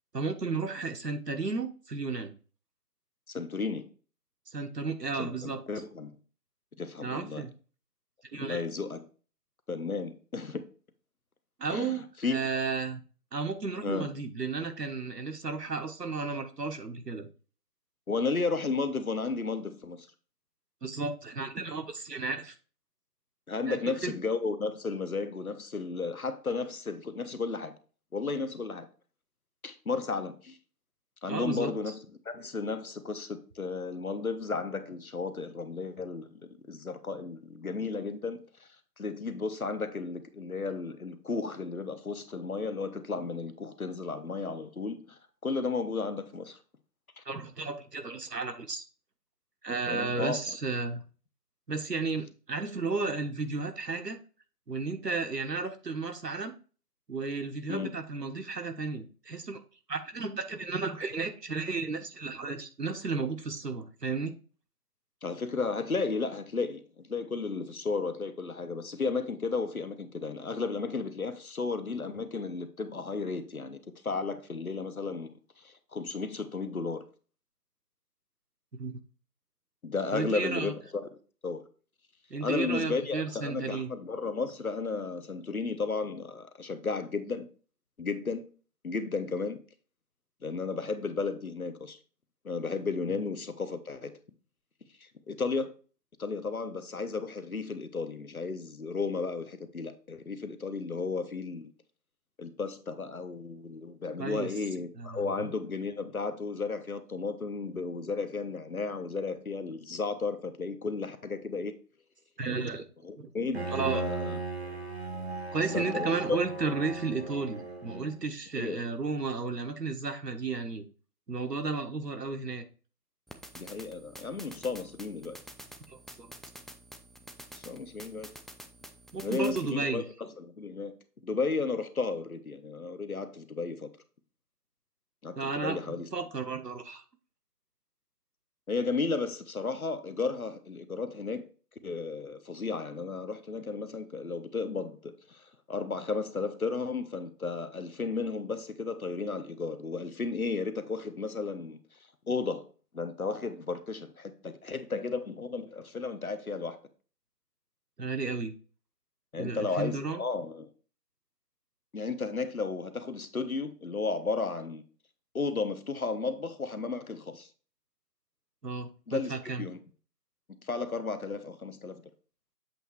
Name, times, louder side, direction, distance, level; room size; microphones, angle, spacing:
voice 1, 0.1-2.3 4.5-5.6 7.0-7.5 8.3-8.6 11.6-13.0 13.3-17.3 20.8-22.6 23.7-24.1 31.3-31.7 47.2-48.8 49.6-51.0 51.7-54.2 54.7-56.5 57.1-59.6 59.9-64.3 78.8-79.0 80.1-80.7 82.3-83.9 104.2-104.5 105.0-105.5 112.4-112.8 113.2-113.3 113.7-114.0 115.5-120.9 121.3-122.6 125.9-126.3 129.1-130.0 135.4-137.0 158.0-158.5 159.3-160.2 168.6-169.6, right 4 dB, 75° right, 1.3 m, -33 dB
voice 2, 3.3-3.8 5.2-6.1 6.8-7.4 8.3-9.0 9.7-10.6 11.7-12.4 13.8-14.1 18.1-20.1 23.5-27.7 28.1-28.9 29.6-30.6 31.2-32.0 32.2-38.7 39.0-46.6 47.2-47.3 49.9-50.6 57.7-58.0 65.2-75.3 75.6-77.0 79.8-81.0 81.4-81.6 82.4-87.5 88.0-88.5 88.8-89.6 90.4-92.0 92.4-94.1 95.0-95.7 96.2-101.7 102.4-111.7 113.0-114.4 115.6-116.4 118.6-118.8 123.5-125.4 127.5-128.3 129.2-130.9 131.2-133.9 135.2-136.1 138.7-141.4 141.8-151.8 152.3-152.6 152.9-156.8 159.3-160.7 161.9-164.8 165.3-167.5 169.1-169.8 170.6-172.0, left 4 dB, 60° left, 0.9 m, -34 dB
Bowed string instrument, 113.5-118.3, right 3 dB, 40° right, 0.8 m, -37 dB
sound 1, 123.3-129.7, equal, ahead, 0.4 m, -49 dB
7.8 x 3.0 x 4.6 m
figure-of-eight pair, 170°, 48 cm